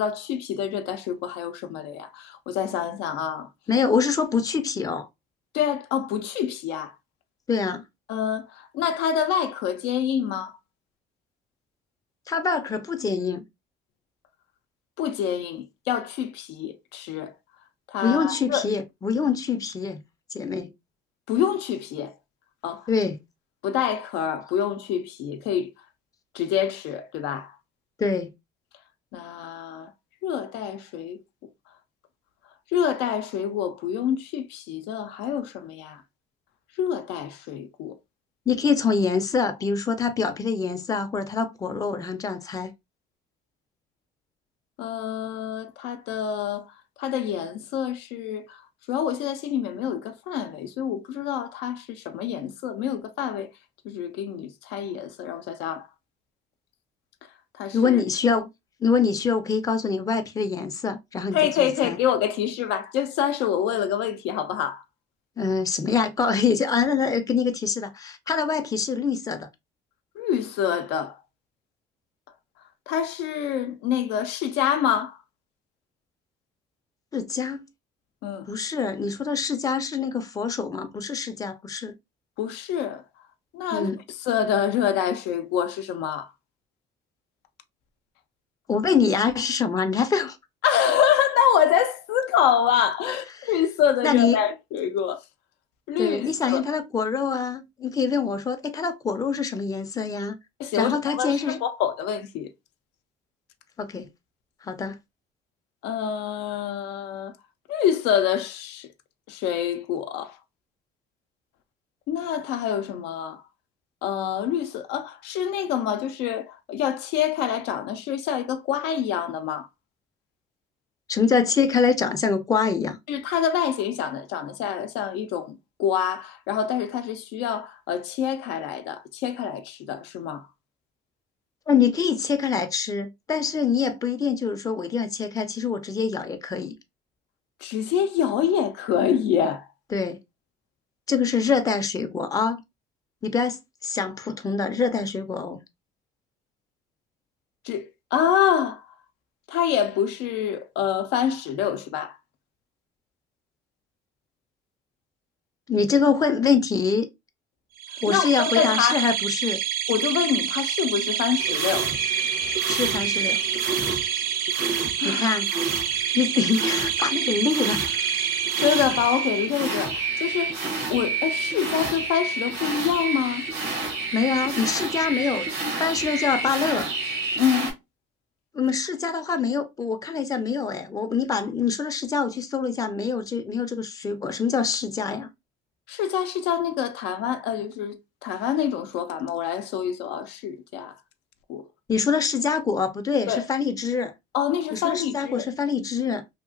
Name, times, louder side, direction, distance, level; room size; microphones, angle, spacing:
voice 1, 0.0-3.5 5.5-6.9 8.1-10.5 15.0-17.3 17.9-18.6 21.3-22.1 22.6-22.9 23.6-25.7 26.3-27.5 29.1-29.9 30.2-31.2 32.7-36.0 36.8-38.0 44.8-46.6 47.0-48.6 48.9-53.5 53.8-55.9 57.6-58.0 61.3-64.8 70.2-71.2 72.9-75.2 78.2-78.5 82.4-83.0 83.5-83.9 84.3-86.3 90.6-95.2 95.9-96.6 100.6-102.5 105.8-107.3 107.7-108.9 109.3-110.4 112.1-113.4 114.0-119.7 123.1-130.5 137.6-139.6 147.6-148.9 149.5-152.2 158.1-159.0 159.9-161.9 165.0-165.3 168.6-173.4 177.4-177.7 185.9-190.9 191.5-191.6 193.3-193.5 194.3-195.4, left 9 dB, 90° left, 0.4 m, -26 dB
voice 2, 3.7-5.1 7.5-7.8 12.3-13.4 18.0-20.0 20.3-20.7 22.9-23.2 28.0-28.3 38.5-42.7 57.7-58.5 58.8-62.0 65.4-69.5 77.1-77.6 78.5-81.9 83.7-84.0 88.7-90.4 93.4-93.5 94.0-94.4 96.0-100.4 100.7-101.6 103.8-104.0 104.6-105.0 121.1-123.0 131.7-136.8 139.9-140.2 141.1-142.6 143.2-145.6 155.7-157.1 158.0-159.6 162.7-163.4 165.0-165.5 166.1-168.1 174.1-176.9 178.5-185.3 191.9-194.1 194.7-196.2, left 6 dB, 20° left, 0.4 m, -25 dB
sound 1, 157.8-169.6, right 10 dB, 60° right, 0.4 m, -28 dB
sound 2, 161.4-177.7, right 3 dB, 80° right, 1.1 m, -29 dB
2.8 x 2.4 x 2.5 m
cardioid pair, 110°, 17 cm